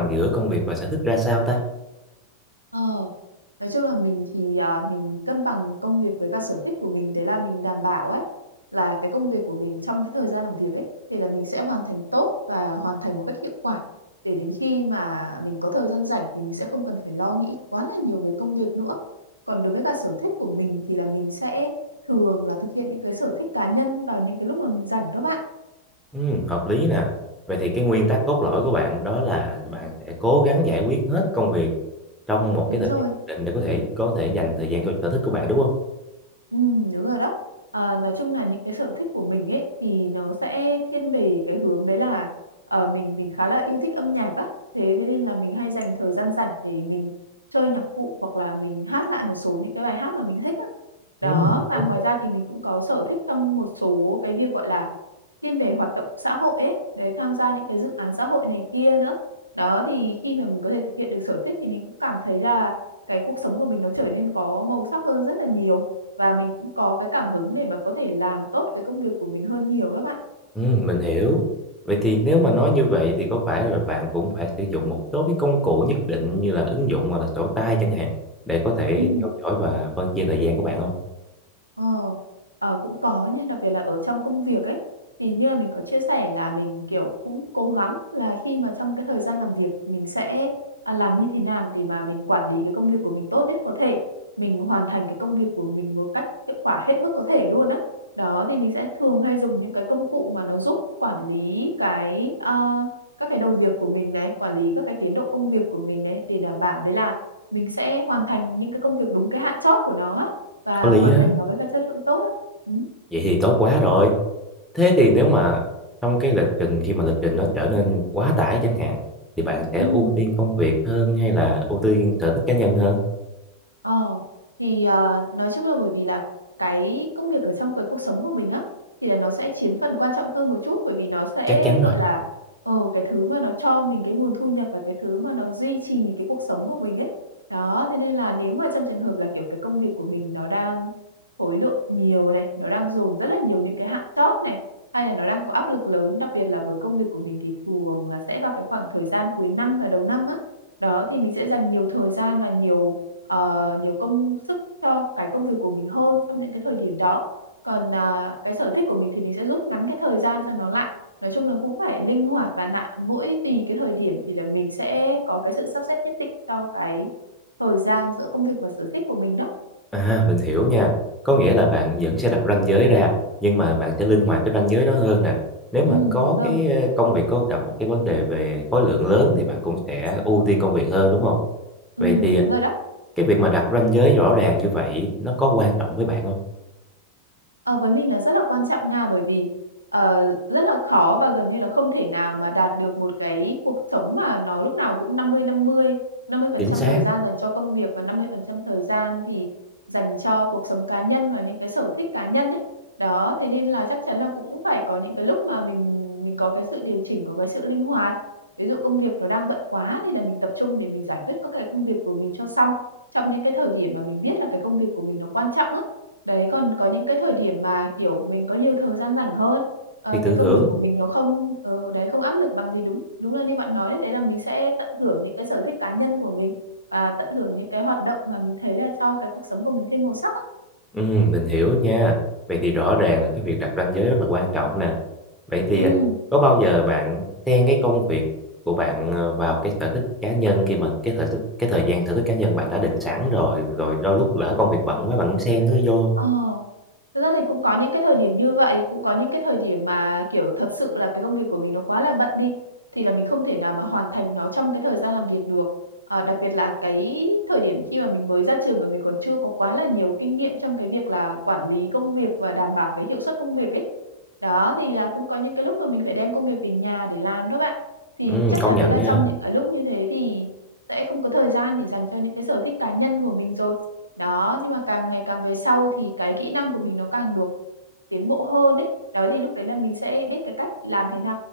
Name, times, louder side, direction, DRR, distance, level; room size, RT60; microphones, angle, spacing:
voice 1, 0.0-1.6 26.1-27.1 27.5-31.7 32.3-32.9 33.4-35.7 51.2-52.0 70.5-71.4 71.8-78.1 78.5-79.1 79.4-80.9 110.8-111.3 113.1-114.1 114.7-115.6 116.0-119.0 119.4-123.0 131.5-131.9 169.9-170.9 171.2-173.1 173.4-175.4 175.7-181.3 182.0-182.4 183.2-186.4 196.6-197.0 220.2-220.7 230.9-232.1 232.5-234.9 235.5-235.9 236.3-238.2 238.7-239.9 240.2-246.1 268.3-269.2, equal, 5° left, -2 dB, 1.0 m, -21 dB
voice 2, 2.7-3.1 3.6-8.2 8.7-13.8 14.2-19.0 19.5-21.7 22.1-25.4 32.7-33.1 36.5-37.4 37.7-42.3 42.7-44.5 44.7-47.1 47.5-50.7 51.2-54.9 55.4-59.2 59.5-62.8 63.1-65.9 66.2-70.2 79.0-79.3 81.8-82.2 82.6-84.8 85.2-90.5 90.9-94.0 94.4-97.8 98.2-102.9 103.2-107.2 107.5-110.3 110.7-112.3 112.7-112.9 119.8-120.1 123.8-124.2 124.6-126.2 126.6-128.6 129.0-132.2 132.7-137.1 137.5-140.9 141.4-144.6 144.9-150.4 150.8-152.9 153.3-154.6 154.8-157.2 157.6-160.9 161.2-167.1 167.6-169.5 175.9-176.6 182.0-182.7 187.7-189.5 189.9-196.0 196.3-199.5 199.9-202.6 203.0-208.2 208.6-212.8 213.1-215.8 216.3-219.6 220.0-226.5 226.9-230.4 235.8-236.1 246.2-246.6 247.1-252.6 253.0-255.7 256.1-263.8 264.4-267.8 268.2-270.5 270.9-273.8 274.2-277.5 278.1-278.9 279.1-281.3, equal, 90° right, 4 dB, 0.4 m, -23 dB
4.2 x 2.7 x 3.4 m, 0.96 s
figure-of-eight pair, 90°, 0 cm